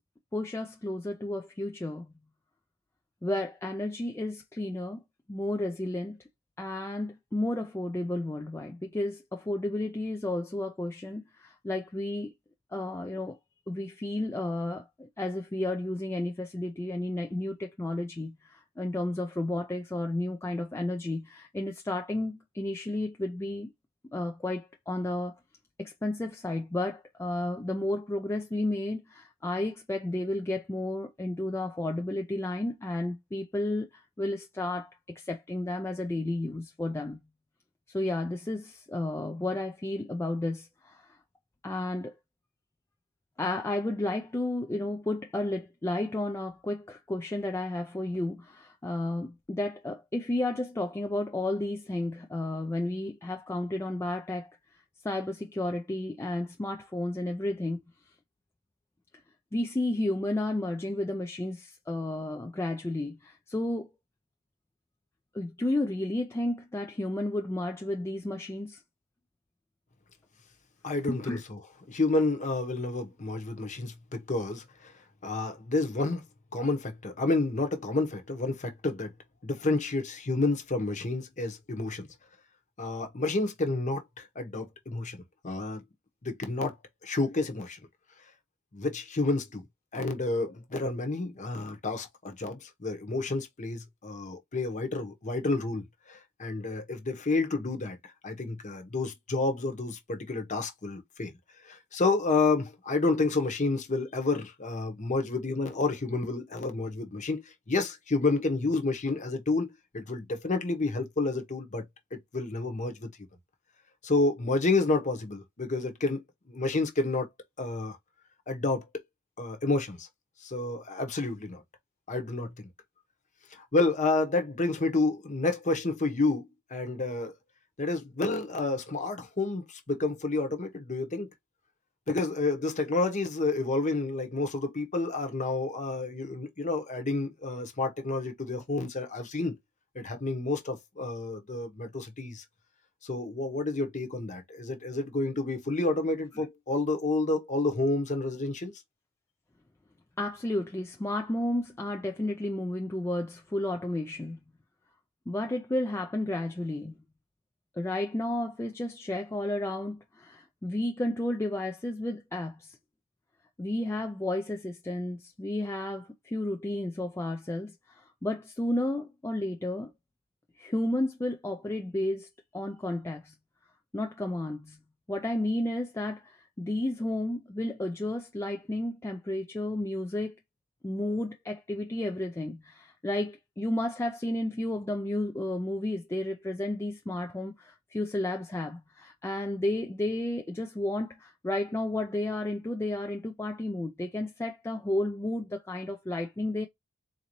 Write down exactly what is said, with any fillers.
push us closer to a future where energy is cleaner, more resilient, and more affordable worldwide. Because affordability is also a question. Like we, uh, you know, we feel uh, as if we are using any facility, any ni- new technology in terms of robotics or new kind of energy. In its starting, initially, it would be uh, quite on the expensive side, but uh, the more progress we made, I expect they will get more into the affordability line and people will start accepting them as a daily use for them. So, yeah, this is uh, what I feel about this. And I, I would like to, you know, put a lit, light on a quick question that I have for you. Uh, that uh, if we are just talking about all these things, uh, when we have counted on biotech, cybersecurity, and smartphones and everything, we see human are merging with the machines uh, gradually. So, do you really think that human would merge with these machines? I don't think so. Human uh, will never merge with machines because uh, there's one common factor. I mean, not a common factor. One factor that differentiates humans from machines is emotions. Uh, machines cannot adopt emotion. Uh, they cannot showcase emotion, which humans do. And uh, there are many uh, tasks or jobs where emotions plays uh, play a vital vital role. And uh, if they fail to do that, I think uh, those jobs or those particular tasks will fail. So um, I don't think so machines will ever uh, merge with human, or human will ever merge with machine. Yes, human can use machine as a tool. It will definitely be helpful as a tool, but it will never merge with human. So merging is not possible because it can machines cannot uh, adopt uh, emotions. So absolutely not. I do not think. Well, uh, that brings me to next question for you, and uh, that is, will uh, smart homes become fully automated? Do you think? Because uh, this technology is uh, evolving. Like most of the people are now, uh, you, you know, adding uh, smart technology to their homes, and I've seen it happening most of uh, the metro cities. So, wha what is your take on that? Is it is it going to be fully automated for all the all the all the homes and residentials? Absolutely. Smart homes are definitely moving towards full automation, but it will happen gradually. Right now, if we just check all around, we control devices with apps. We have voice assistants, we have few routines of ourselves, but sooner or later, humans will operate based on contacts, not commands. What I mean is that these home will adjust lighting, temperature, music, mood, activity, everything. Like you must have seen in few of the mu- uh, movies, they represent these smart home. Few celebs have, and they they just want right now what they are into. They are into party mood. They can set the whole mood, the kind of lightning they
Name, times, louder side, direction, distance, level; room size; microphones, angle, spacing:
voice 1, 0.3-2.1 3.2-5.0 5.3-6.2 6.6-12.3 12.7-13.4 13.7-23.7 24.1-25.3 25.8-37.2 37.9-41.2 41.6-42.1 43.4-54.5 55.0-57.8 59.5-63.9 65.3-68.8 71.1-71.4 150.2-154.4 155.3-157.0 157.8-162.8 163.6-169.9 170.6-173.3 173.9-174.8 175.1-180.4 180.8-196.7, left 1 dB, 10° left, 0.3 m, -32 dB
voice 2, 70.8-71.6 71.9-74.9 75.2-76.2 76.5-79.1 79.4-82.1 82.8-85.8 86.2-86.7 87.0-87.8 88.7-89.6 89.9-101.3 101.6-109.7 109.9-111.8 112.1-113.1 114.0-116.2 116.5-117.3 117.6-118.0 118.5-118.9 119.4-120.1 120.4-121.6 122.1-122.7 123.5-127.3 127.8-131.3 132.1-139.5 139.9-142.4 143.0-148.7, left 3 dB, 35° left, 0.8 m, -30 dB
4.0 x 2.6 x 2.9 m
head